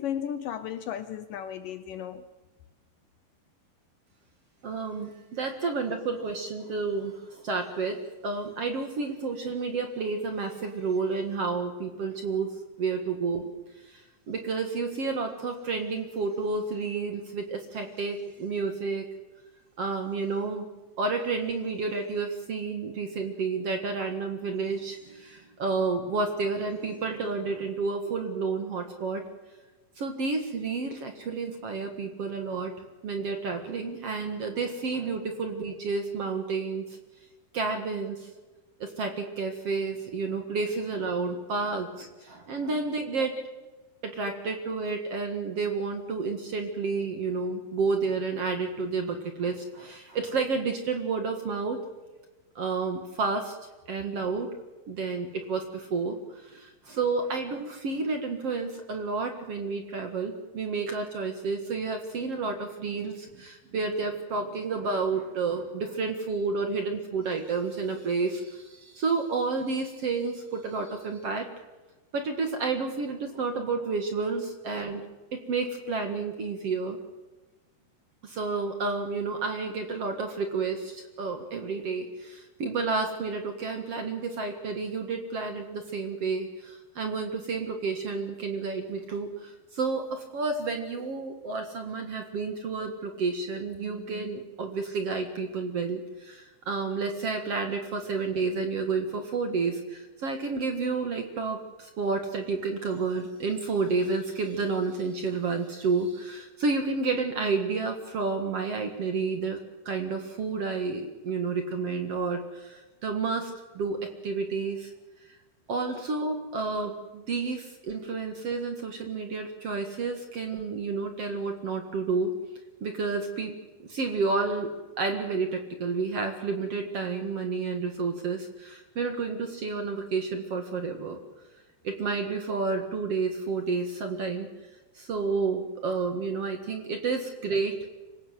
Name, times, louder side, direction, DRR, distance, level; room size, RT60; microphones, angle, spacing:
voice 1, 0.0-2.2 5.6-5.7 11.2-11.3 43.4-43.5 44.3-44.4 75.0-75.1 115.9-116.0 116.8-116.9 118.1-118.2, left 9 dB, 75° left, 11 dB, 2.1 m, -35 dB
voice 2, 4.6-12.5 12.8-13.4 13.9-14.0 14.3-19.1 19.8-20.7 21.0-29.2 30.0-32.7 33.0-36.8 37.5-38.3 38.8-43.4 44.0-51.8 52.6-53.6 53.9-54.5 54.9-56.2 56.4-71.5 72.1-75.0 75.3-77.0 78.2-109.6 109.9-114.0 114.2-114.9 115.7-122.3 122.8-123.5 123.8-124.7 125.0-131.2 131.8-134.5 134.9-137.8, right 4 dB, 50° right, 5 dB, 2.1 m, -30 dB
25.5 x 16.5 x 7.7 m, 1.2 s
omnidirectional pair, 4.6 m